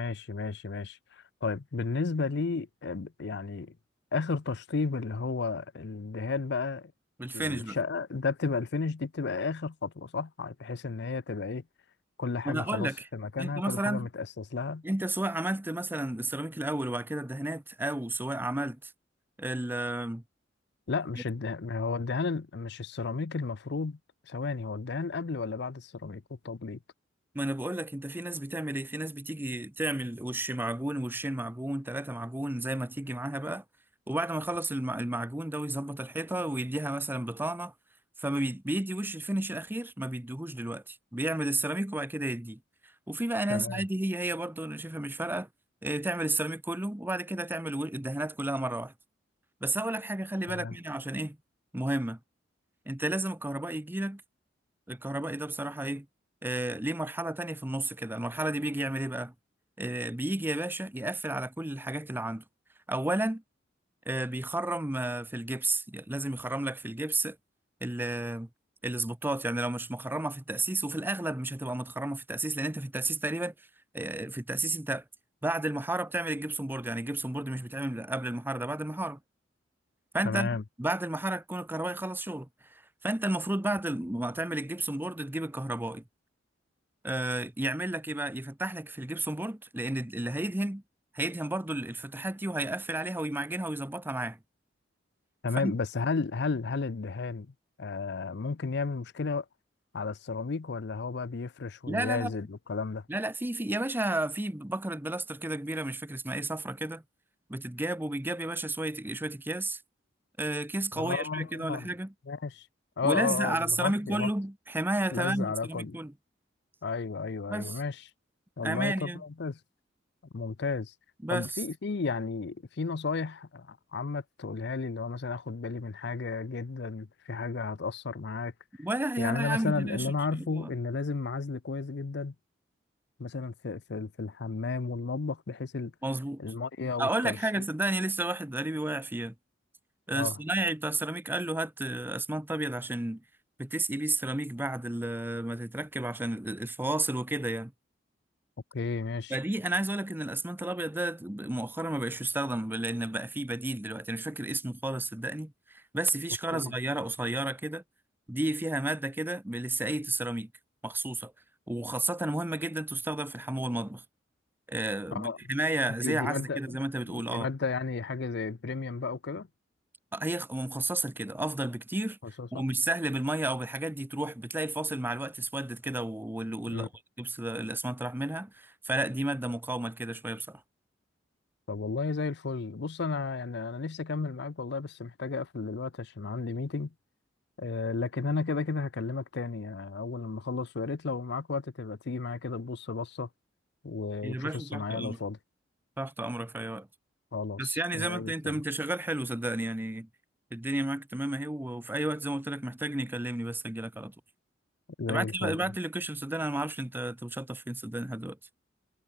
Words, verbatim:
ماشي ماشي ماشي. طيب بالنسبة لي آه، يعني آخر تشطيب اللي هو الدهان بقى بالفينش بقى. للشقة، ده بتبقى الفينش، دي بتبقى آخر خطوة صح؟ يعني بحيث إن هي تبقى إيه، كل ما انا حاجة اقول خلاص لك، في انت مكانها، كل حاجة مثلا، متأسس لها. انت سواء عملت مثلا السيراميك الاول وبعد كده الدهانات، او سواء عملت ال لا مش الدهان، ما هو الدهان مش السيراميك المفروض. ثواني، هو الدهان قبل ولا بعد السيراميك والتبليط؟ ما انا بقول لك، انت في ناس بتعمل ايه، في ناس بتيجي تعمل وش معجون، وشين معجون، ثلاثة معجون، زي ما تيجي معاها بقى. وبعد ما يخلص الم- المعجون ده ويظبط الحيطة ويديها مثلا بطانة، فما بي- بيدي وش الفينش الأخير ما بيديهوش دلوقتي، بيعمل السيراميك وبعد كده يديه. وفي بقى ناس تمام. عادي، هي هي برضه أنا شايفها مش فارقة، اه، تعمل السيراميك كله وبعد كده تعمل و- الدهانات كلها مرة واحدة. بس هقول لك حاجة، خلي بالك تمام. منها عشان ايه، مهمة. انت لازم الكهرباء يجيلك، الكهربائي ده بصراحة إيه، آه ليه مرحلة تانية في النص كده. المرحلة دي بيجي يعمل إيه بقى؟ آه بيجي يا باشا يقفل على كل الحاجات اللي عنده. أولا آه بيخرم آه في الجبس، لازم يخرم لك في الجبس ال- الاسبوتات. يعني لو مش مخرمة في التأسيس، وفي الأغلب مش هتبقى متخرمة في التأسيس، لأن أنت في التأسيس تقريبا، آه في التأسيس أنت بعد المحارة بتعمل الجبسون بورد. يعني الجبسون بورد مش بيتعمل قبل المحارة، ده بعد المحارة. فانت تمام. بعد المحرك تكون الكهربائي خلص شغله. فانت المفروض بعد ما تعمل الجبسون بورد تجيب الكهربائي، آه يعمل لك ايه بقى، يفتح لك في الجبسون بورد، لان اللي هيدهن هيدهن برضو الفتحات دي وهيقفل عليها ويمعجنها ويظبطها معاه. تمام. فانت بس هل هل هل الدهان آه ممكن يعمل مشكلة على السيراميك، ولا هو بقى بيفرش لا لا لا ويلازق والكلام ده؟ لا لا في في يا باشا، في بكرة بلاستر كده كبيرة، مش فاكر اسمها ايه، صفرة كده، بتتجاب، وبيتجاب يا باشا شوية شوية اكياس، آه كيس قوية شوية كده ولا اه حاجة، ماشي. اه ولزق اه اه، على السيراميك بنغطي كله بغطي. حماية تمام لزق على للسيراميك كل. كله. ايوه ايوه ايوه بس ماشي. والله امان طب يعني. ممتاز. ممتاز. طب في بس في يعني في نصايح عامة تقولها لي، اللي هو مثلا اخد بالي من حاجة جدا، في حاجة هتأثر معاك؟ ولا هي، يعني لا انا يا عم مثلا اللي تقلقش ان انا شاء عارفه الله. ان لازم عزل كويس جدا، مثلا في في في الحمام والمطبخ، بحيث ال- مظبوط. المية اقول لك حاجه، والترشيد. صدقني لسه واحد قريبي واقع فيها. اه. الصنايعي بتاع السيراميك قال له هات اسمنت ابيض عشان بتسقي بيه السيراميك بعد ال- ما تتركب، عشان ال- الفواصل وكده يعني. اوكي ماشي. فدي انا عايز اقول لك ان الاسمنت الابيض ده مؤخرا ما بقاش يستخدم، لان بقى فيه بديل دلوقتي، انا مش فاكر اسمه خالص صدقني. بس في شكاره اوكي. صغيره قصيره كده، دي فيها ماده كده لسقايه السيراميك مخصوصه، وخاصه مهمه جدا تستخدم في الحمام والمطبخ، آه، اه. حمايه دي زي دي عزل كده مادة زي ما انت بتقول. دي اه مادة يعني حاجة زي بريميوم بقى وكده. هي مخصصه لكده افضل بكتير. خصوصا. ومش سهل بالميه او بالحاجات دي تروح، بتلاقي الفاصل مع الوقت اسودت كده، وال- وال- مم. والجبس ده- الاسمنت راح منها. فلا دي ماده مقاومه كده شويه بصراحه. طب والله زي الفل. بص انا يعني انا نفسي اكمل معاك والله، بس محتاج اقفل دلوقتي عشان عندي ميتنج. آه لكن انا كده كده هكلمك تاني آه اول لما اخلص، ويا ريت لو معاك وقت تبقى تيجي معايا كده تبص بصة و- يا وتشوف باشا تحت الصناعية لو امرك، فاضي. تحت امرك في اي وقت. بس خلاص يعني زي ما زي انت انت الفل. انت شغال حلو صدقني يعني، الدنيا معاك تمام اهي. وفي اي وقت زي ما قلت لك محتاجني كلمني، بس اجي لك على طول. زي ابعت لي الفل. ابعت لي اللوكيشن، صدقني انا ما اعرفش انت انت بتشطف فين صدقني لحد دلوقتي.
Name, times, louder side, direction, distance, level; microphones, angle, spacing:
voice 1, 0.0-3.8 4.1-6.9 7.3-11.6 12.2-14.8 20.9-24.0 24.3-26.8 43.5-43.8 50.5-50.8 80.2-80.6 95.4-97.5 97.8-99.4 99.9-103.0 111.0-111.9 112.3-112.7 113.0-114.3 115.1-116.0 116.8-118.0 118.6-119.6 120.3-120.9 121.3-128.5 129.2-132.3 133.2-135.9 136.4-137.6 140.1-140.4 148.7-149.4 156.5-156.7 165.1-165.4 166.0-166.8 167.0-169.5 172.4-172.6 176.7-176.9 181.7-186.9 187.6-193.3 193.8-195.4 197.3-198.6 205.0-205.7, left 4 dB, 60° left, 0.6 m, -33 dB
voice 2, 7.2-7.8 12.4-13.0 13.4-14.1 14.8-18.9 19.4-20.2 27.3-33.6 34.1-37.7 38.2-42.6 43.1-45.5 45.8-48.9 49.6-51.4 51.7-52.2 52.9-54.2 54.9-56.1 56.4-59.3 59.8-62.4 62.9-63.4 64.1-67.4 67.8-68.5 68.8-73.5 73.9-75.0 75.4-79.2 80.1-86.0 87.0-90.8 91.1-94.4 95.6-95.7 101.9-102.3 103.1-107.0 107.5-109.8 110.4-112.1 113.0-116.1 117.5-117.8 118.6-119.2 121.2-121.6 128.8-130.7 136.0-136.4 137.0-139.3 140.1-143.2 143.6-147.7 149.3-157.8 158.3-160.5 160.8-161.3 161.7-164.0 164.7-167.5 170.1-176.9 177.2-180.6 194.2-195.2 196.0-196.9 197.6-200.1 200.5-204.1 205.1-208.4, right 1 dB, 10° right, 0.9 m, -32 dB
head